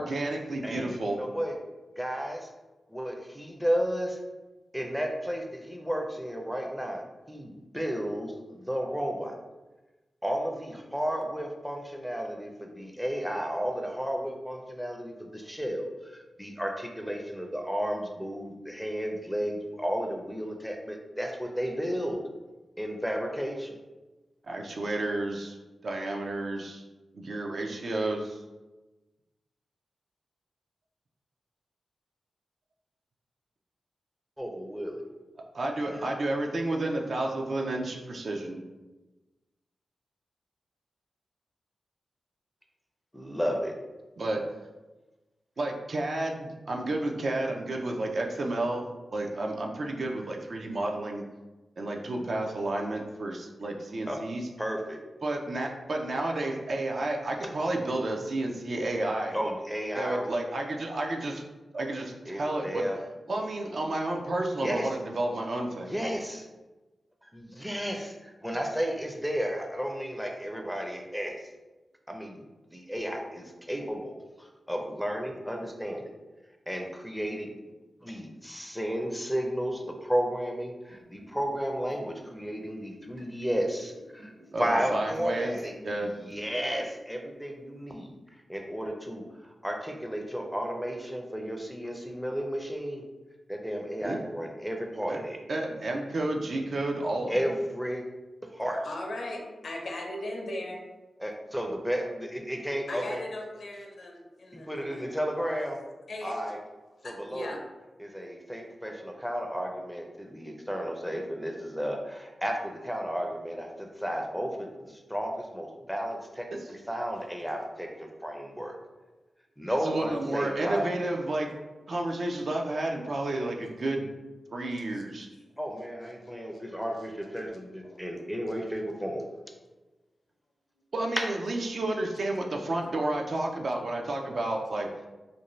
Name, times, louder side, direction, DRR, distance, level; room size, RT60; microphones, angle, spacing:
voice 1, 0.0-1.2 24.5-25.6 25.8-26.8 27.1-28.4 35.5-38.6 44.2-44.4 45.6-51.2 51.8-54.5 55.2-59.4 60.0-61.4 61.7-62.8 63.3-65.9 84.5-85.5 85.8-86.1 94.0-94.3 95.1-95.2 95.5-97.5 119.8-121.5 121.9-124.1 124.5-125.3 130.9-134.9, right 2 dB, 65° right, 1 dB, 0.4 m, -31 dB
voice 2, 0.6-1.6 2.0-2.5 2.9-4.2 4.7-9.3 10.2-22.2 22.8-23.8 34.4-35.0 35.8-36.1 43.1-43.7 54.1-54.2 54.6-55.0 59.3-60.3 62.3-63.0 64.6-64.9 65.8-66.5 67.2-71.3 72.1-72.4 72.7-76.1 76.7-77.5 78.0-84.3 84.6-88.2 88.5-93.0 93.5-95.4 97.3-98.0 98.5-98.8 101.2-103.2 104.5-105.8 106.2-106.6 107.0-107.5 108.0-118.8 119.6-120.9 125.6-129.3, equal, ahead, 2 dB, 0.4 m, -33 dB
Liquid, 80.9-87.0 87.3-87.4, right 1 dB, 90° right, 1.1 m, -52 dB
voice 3, 98.8-100.9 102.9-105.1 106.1-106.5 107.0-107.7 124.9-125.0 125.3-125.4 125.8-127.1, left 1 dB, 65° left, 1 dB, 0.5 m, -39 dB
2.5 x 2.1 x 3.0 m, 1.1 s
wide cardioid pair, 75°, 0 cm